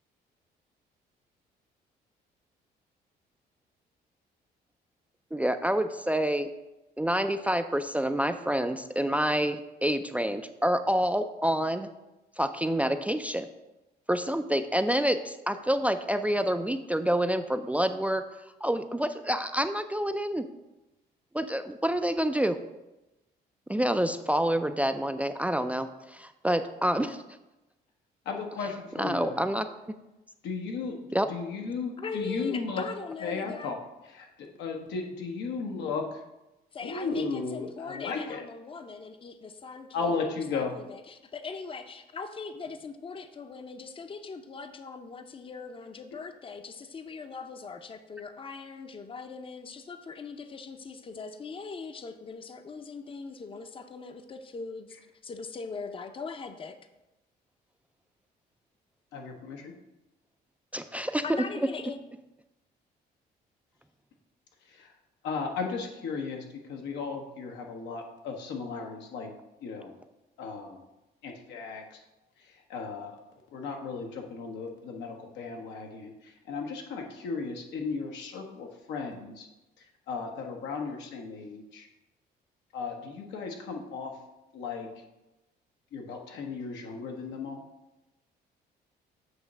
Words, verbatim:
Yeah, I would say ninety-five percent of my friends in my age range are all on fucking medication for something. And then it's, I feel like every other week they're going in for blood work. Oh, what? I'm not going in. What, what are they going to do? Maybe I'll just fall over dead one day. I don't know. But, um, I have a question for no, you. I'm not. Do you, yep. do you, do you look, hey, I thought. Uh, do, do you look? Say, I think it's important like that I'm a woman and eat the sun. I'll let you go. But anyway, I think that it's important for women. Just go get your blood drawn once a year around your birthday, just to see what your levels are. Check for your irons, your vitamins. Just look for any deficiencies, because as we age, like we're going to start losing things. We want to supplement with good foods. So just stay aware of that. Go ahead, Vic. I have your permission. I'm not even going to eat. Uh, I'm just curious because we all here have a lot of similarities, like, you know, um, anti-vax. Uh, we're not really jumping on the, the medical bandwagon. And I'm just kind of curious, in your circle of friends uh, that are around your same age, uh, do you guys come off like you're about ten years younger than them all?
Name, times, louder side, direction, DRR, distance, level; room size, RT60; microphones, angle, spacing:
voice 1, 5.3-6.5 7.0-11.9 12.4-13.5 14.1-18.2 18.6-20.4 21.3-22.6 23.7-27.2 29.0-29.7 31.1-31.3 60.7-61.2, equal, 10° right, 9 dB, 0.3 m, -27 dB
voice 2, 28.2-29.4 30.4-31.0 31.3-32.8 33.2-33.8 34.1-34.3 34.6-36.2 36.8-38.4 39.9-40.7 59.1-59.7 64.7-64.9 65.2-69.3 69.6-69.9 70.4-70.8 71.2-72.0 72.4-73.1 73.5-79.5 79.8-81.9 82.7-84.1 84.5-84.9 85.9-87.6, left 4 dB, 85° left, 2 dB, 1.1 m, -35 dB
voice 3, 32.0-33.7 36.7-55.0 55.2-56.8 61.2-62.0, left 4 dB, 30° left, 8 dB, 0.6 m, -40 dB
7.9 x 3.1 x 5.9 m, 0.99 s
cardioid pair, 90°, 18 cm